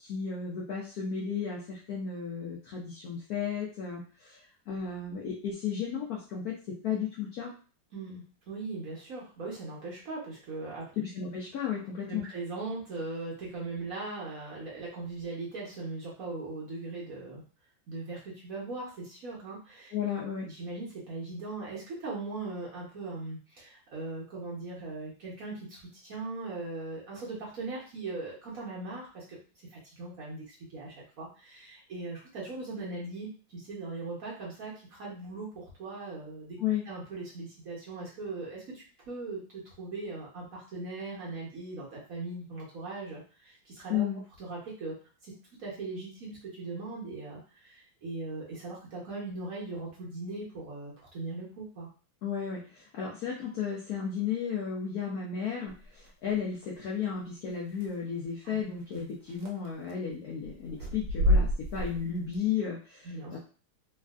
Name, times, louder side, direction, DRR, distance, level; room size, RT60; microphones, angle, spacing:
voice 1, 0.0-7.5 11.0-12.3 19.9-20.5 36.6-36.9 43.9-44.2 52.2-63.4, left 7 dB, 80° left, -3 dB, 0.8 m, -34 dB
voice 2, 7.9-10.9 12.1-17.4 17.9-19.9 20.5-36.6 36.8-44.0 44.4-44.9 45.2-45.3 45.6-51.9 58.4-58.6 58.9-59.1 63.0-63.4, right 3 dB, 55° right, -5 dB, 1.1 m, -39 dB
sound 1, 55.7-56.1 57.8-57.9 58.9-59.0 59.3-59.9 60.4-62.4, left 1 dB, 75° right, 1.3 m, -28 dB
3.4 x 2.4 x 2.3 m, 0.38 s
omnidirectional pair, 2.2 m